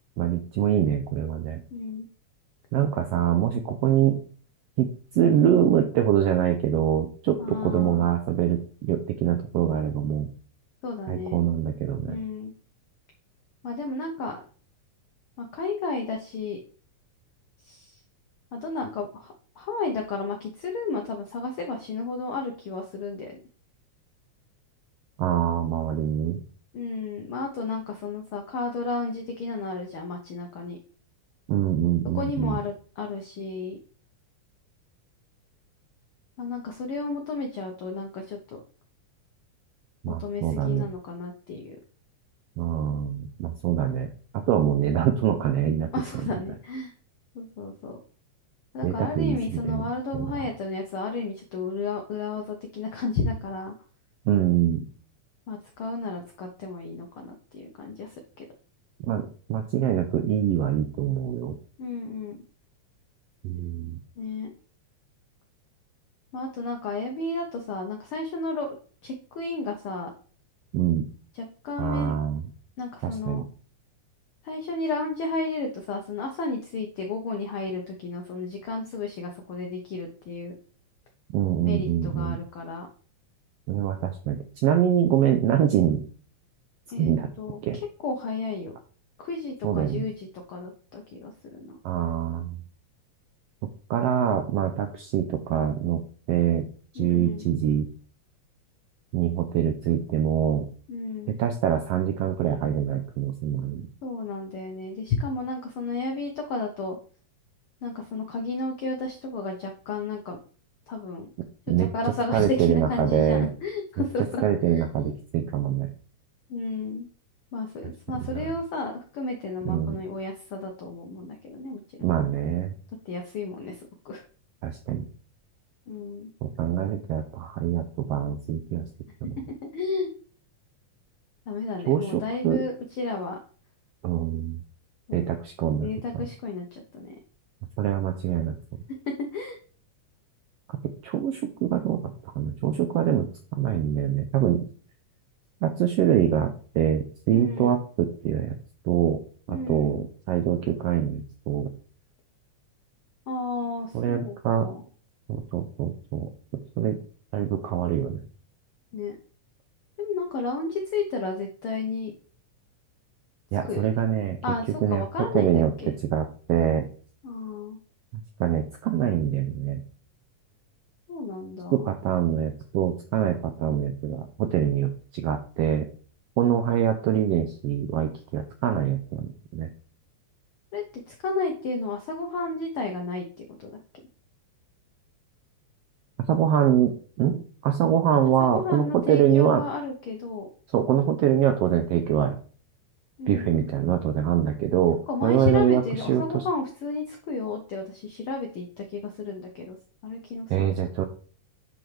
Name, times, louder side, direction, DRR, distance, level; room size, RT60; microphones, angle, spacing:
voice 1, 0.2-1.6 2.7-4.2 4.8-4.9 5.1-10.3 11.1-12.2 25.2-26.4 31.5-32.6 40.0-40.9 42.6-45.9 48.8-50.3 54.3-54.8 59.1-59.2 59.5-61.5 63.4-64.0 70.7-71.1 71.8-72.4 73.0-73.5 81.3-82.4 83.7-86.0 87.0-87.3 87.6-87.8 89.6-90.0 91.8-92.6 93.9-96.0 96.3-96.7 96.9-97.9 99.1-100.7 101.3-103.9 111.7-111.9 112.3-113.5 114.4-115.9 118.3-118.4 119.7-120.0 122.0-122.7 124.6-125.1 126.4-128.9 131.9-132.6 134.0-134.6 135.1-135.9 136.1-136.2 137.8-138.5 141.0-142.0 142.4-144.6 145.6-148.5 148.8-149.2 149.5-151.7 153.9-154.7 155.3-156.3 156.8-157.0 157.3-158.2 163.5-164.4 164.8-165.0 165.3-165.7 166.1-166.9 168.4-169.8 171.7-175.9 176.4-179.7 186.3-189.6 190.7-192.4 193.3-195.8 196.1-196.4 200.5-201.1, right 10 dB, 90° right, 6 dB, 1.4 m, -24 dB
voice 2, 1.7-2.1 7.4-8.1 10.8-11.4 12.1-12.5 13.6-14.4 15.4-16.6 17.6-18.0 18.5-23.4 26.7-30.8 32.1-33.8 36.4-38.6 40.1-41.8 45.9-46.9 47.3-48.0 48.7-53.7 55.5-58.5 61.8-62.4 64.2-64.5 66.3-68.8 69.0-70.1 71.3-72.1 72.8-73.4 74.4-80.5 81.6-82.9 86.9-87.1 87.4-87.6 88.0-88.7 89.2-91.8 96.9-97.5 100.9-101.4 104.0-107.0 107.8-110.4 110.9-111.3 111.8-114.4 114.7-115.1 116.5-117.0 117.5-122.1 123.0-124.2 125.9-126.3 129.7-130.1 131.5-133.4 135.1-135.3 135.8-137.1 139.3-139.6 147.3-147.7 149.5-150.0 153.3-154.8 158.9-159.2 160.0-162.1 163.7-163.9 164.4-165.9 167.2-167.8 171.1-171.9 180.7-183.8 188.4-190.5 193.2-193.7 195.1-199.8 200.0-200.7, left 3 dB, 75° left, 3 dB, 1.2 m, -32 dB
10.5 x 3.9 x 3.2 m, 0.42 s
omnidirectional pair, 3.4 m